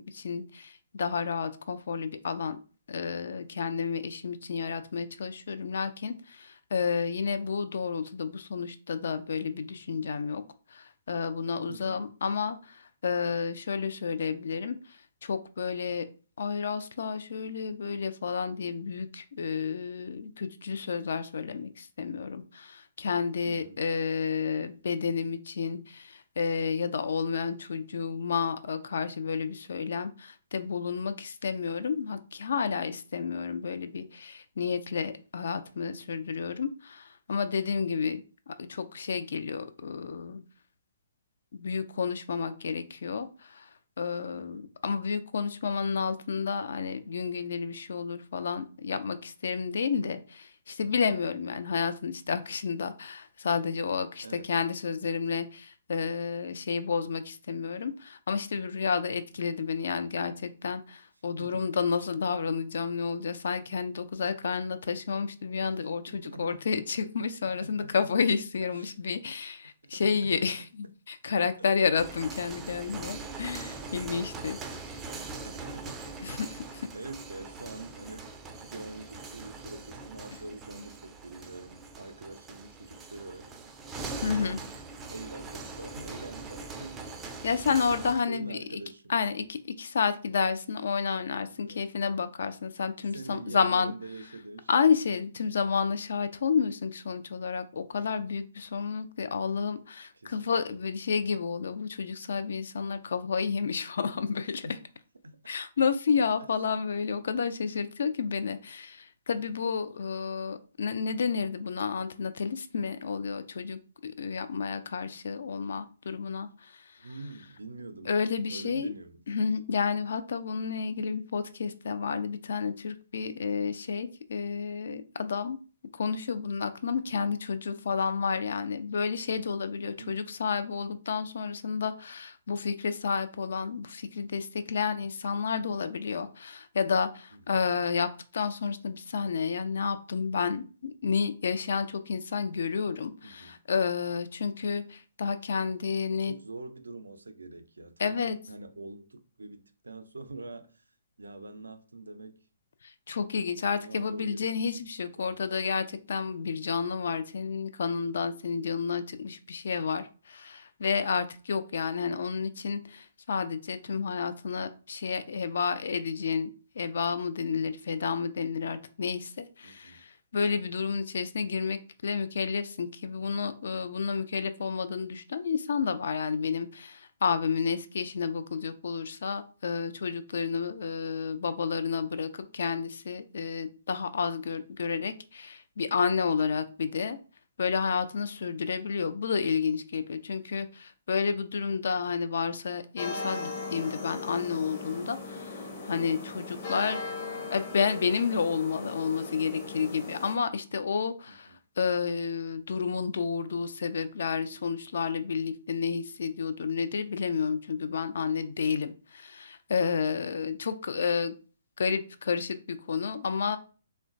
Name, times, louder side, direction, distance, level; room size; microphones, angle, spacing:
voice 1, 0.0-2.6 2.9-10.4 10.7-16.1 16.4-40.4 41.5-43.7 44.0-74.6 76.2-76.5 84.2-84.6 87.4-88.6 89.1-93.9 94.7-104.7 105.5-116.8 118.1-118.9 119.3-125.6 125.9-146.3 148.0-148.4 152.8-187.2 187.6-197.0 197.5-211.3 211.8-213.6, left 6 dB, 60° left, 0.3 m, -30 dB
voice 2, 11.7-12.0 23.4-23.8 44.3-44.7 54.2-54.5 61.4-61.7 66.1-66.7 67.4-68.1 68.8-68.9 69.2-69.3 69.8-70.5 75.4-76.0 76.9-78.3 78.6-83.5 84.2-84.6 85.1-87.0 88.3-89.4 91.6-91.8 93.1-94.9 98.0-98.3 100.1-100.8 104.6-104.8 105.2-105.4 117.0-118.1 118.5-119.2 130.0-130.2 137.3-137.7 143.2-143.6 146.1-150.8 151.2-152.4 153.6-154.6 155.2-155.4 169.6-170.0 201.3-201.6 210.1-210.5, right 2 dB, 80° right, 0.4 m, -44 dB
sound 1, 71.8-88.3, right 3 dB, 15° right, 0.4 m, -42 dB
sound 2, 193.0-200.3, left 3 dB, 45° left, 0.7 m, -38 dB
3.0 x 2.1 x 2.5 m
figure-of-eight pair, 130°, 0 cm